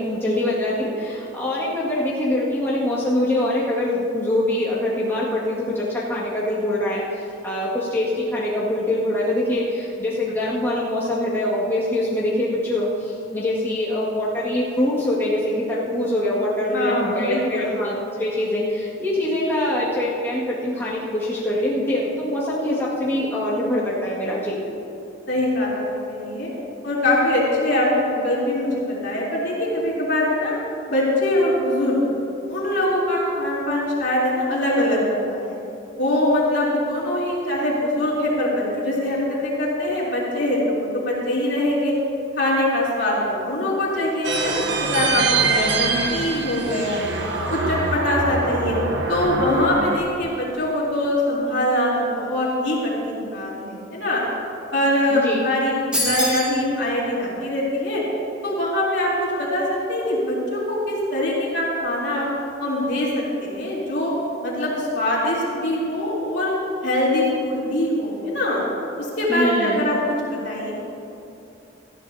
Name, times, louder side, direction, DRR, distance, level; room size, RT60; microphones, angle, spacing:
voice 1, 0.0-24.6 55.1-55.4 69.3-69.8, left 1 dB, 10° left, -9 dB, 2.0 m, -24 dB
voice 2, 16.7-17.9 25.3-26.5 26.8-30.5 30.9-32.0 32.5-35.6 36.0-42.0 42.4-47.0 47.5-48.8 49.1-54.2 54.7-58.0 58.4-62.3 62.6-64.1 64.4-66.5 66.8-68.6 69.0-70.7, left 1 dB, 65° left, -6 dB, 3.4 m, -23 dB
sound 1, 44.2-50.0, right 3 dB, 65° right, 1.1 m, -24 dB
sound 2, 55.9-56.5, equal, 5° right, 2.2 m, -23 dB
18.5 x 13.5 x 2.8 m, 2.7 s
head